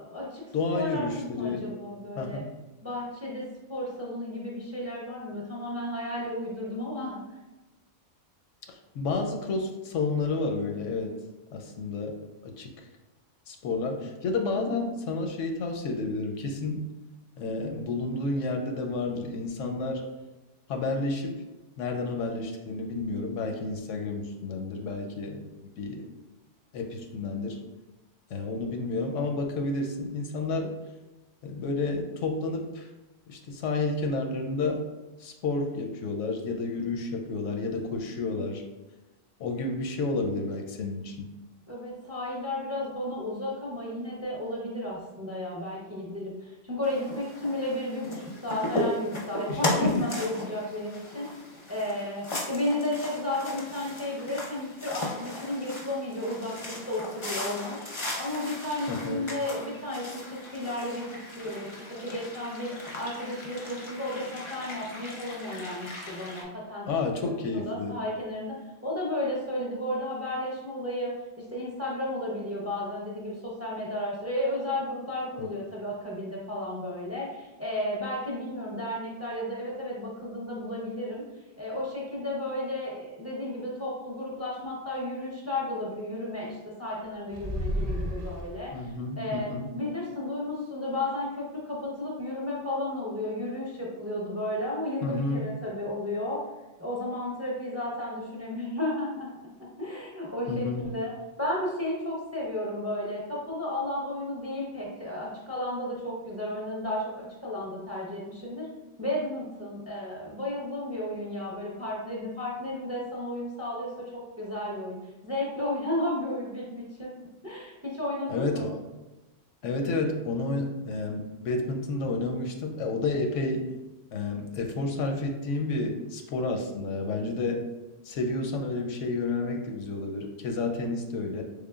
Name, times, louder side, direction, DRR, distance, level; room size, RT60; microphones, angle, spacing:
voice 1, 0.0-2.4 2.8-7.2 41.7-48.1 48.4-51.4 51.7-57.8 58.2-60.2 60.5-66.9 67.2-68.6 68.8-71.1 71.5-81.2 81.6-96.4 96.8-99.3 99.8-101.1 101.4-108.7 109.0-117.1 117.4-118.6, left 1 dB, 20° right, -4 dB, 0.5 m, -33 dB
voice 2, 0.5-1.7 2.2-2.5 8.9-11.2 11.5-12.2 12.4-12.7 13.5-16.8 17.4-20.0 20.7-21.4 21.8-25.5 25.8-26.1 26.7-27.6 28.3-30.7 31.4-32.9 33.3-34.8 35.2-38.6 39.4-41.3 49.5-50.0 58.9-59.2 66.9-68.0 75.4-75.5 88.7-89.7 95.0-95.5 100.5-100.9 118.3-118.8 119.6-123.7 124.1-127.6 128.0-131.4, left 3 dB, 85° left, 3 dB, 0.9 m, -30 dB
sound 1, 46.8-66.4, left 1 dB, 35° left, 0.5 m, -37 dB
sound 2, 87.3-89.0, equal, 55° right, 0.7 m, -32 dB
3.6 x 3.5 x 2.3 m, 1.1 s
omnidirectional pair, 1.3 m